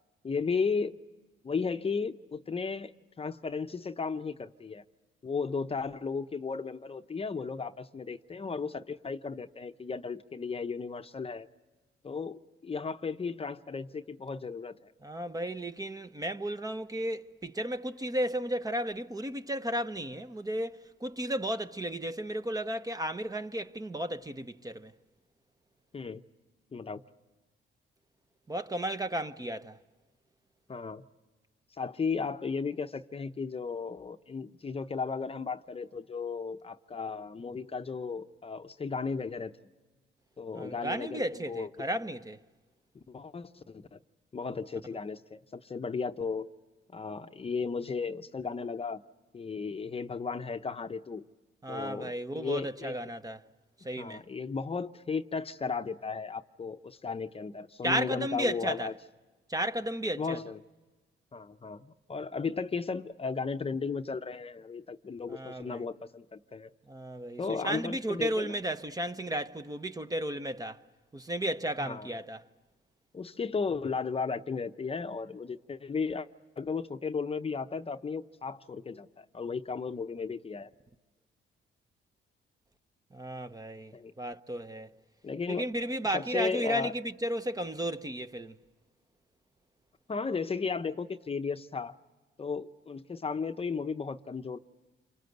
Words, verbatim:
ये भी वही है कि उतने ट्रांसपेरेंसी से काम नहीं करती है। वो दो चार लोगों की बोर्ड मेंबर होती है, वो लोग आपस में देखते हैं और वो सर्टिफाई कर देते हैं कि ये अडल्ट के लिए है, यूनिवर्सल है। तो यहाँ पे भी ट्रांसपेरेंसी की बहुत ज़रूरत है। हाँ भाई, लेकिन मैं बोल रहा हूँ कि पिक्चर में कुछ चीज़ें ऐसे मुझे खराब लगी, पूरी पिक्चर खराब नहीं है, मुझे कुछ चीज़ें बहुत अच्छी लगी। जैसे मेरे को लगा कि आमिर खान की एक्टिंग बहुत अच्छी थी पिक्चर में। हम्म, नो डाउट। बहुत कमाल का काम किया था। हाँ, साथ ही आप ये भी कह सकते हैं कि जो इन चीज़ों के अलावा अगर हम बात करें तो जो आपका मूवी का जो अ, उसके गाने वगैरह थे, तो हाँ, गाने गाने भी वगैरह अच्छे थे, वो खराब नहीं थे। बहुत सुंदर, बहुत अच्छे अच्छे गाने थे। सबसे बढ़िया तो आ, ये मुझे उसका गाना लगा कि हे भगवान है कहाँ रे तू। हाँ भाई, तो वो ये बहुत अच्छा एक, गाना था, सही में। हाँ, ये बहुत ही टच करा देता है आपको उस गाने के अंदर, सोनू चार निगम कदम का भी वो अच्छा था। आवाज। चार कदम भी अच्छा बहुत था। सुंदर। हाँ हाँ, और अभी तक ये सब गाने ट्रेंडिंग में चल रहे हैं, अभी तक लोग उसको हाँ सुनना भाई। बहुत पसंद करते हैं। हाँ भाई, तो सुशांत आमतौर भी पे छोटे रोल देखिए, में था, सुशांत सिंह राजपूत, वो भी छोटे रोल में था। उसने भी अच्छा काम किया हाँ, था। उसकी तो लाजवाब एक्टिंग रहती है, और वो जितने भी, अगर वो छोटे रोल में भी आता है तो अपनी एक छाप छोड़ के जाता है, और वही काम वो मूवी में भी किया है। हाँ भाई, सही। बात तो है। लेकिन लेकिन फिर भी बाकी सबसे राजू हिरानी की अ, पिक्चरों से कमजोर थी ये फिल्म। हाँ, जैसे कि आप देखो कि थ्री इडियट्स था, तो उनके सामने तो ये मूवी बहुत कमजोर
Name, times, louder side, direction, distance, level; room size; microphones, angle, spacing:
voice 1, 0.2-1.0 1.4-4.8 5.2-11.5 12.0-14.9 25.9-26.2 26.7-27.0 30.7-31.0 31.8-39.5 40.4-41.9 43.1-44.0 44.3-46.5 46.9-49.0 49.3-51.2 51.7-53.0 54.0-58.9 60.1-60.6 61.3-66.7 67.4-68.5 71.8-72.1 73.1-76.3 76.6-80.7 83.9-84.1 85.2-85.7 86.1-86.9 90.1-91.9 92.4-94.6, left 5 dB, 30° left, 0.8 m, -35 dB
voice 2, 15.0-24.9 28.5-29.8 40.5-42.4 51.6-53.4 53.8-54.2 57.8-58.9 59.5-60.4 65.3-65.9 66.9-70.8 71.1-72.4 83.1-84.9 85.5-88.5, right 1 dB, 20° right, 0.9 m, -34 dB
28.5 x 24.5 x 8.0 m
cardioid pair, 90°, 20 cm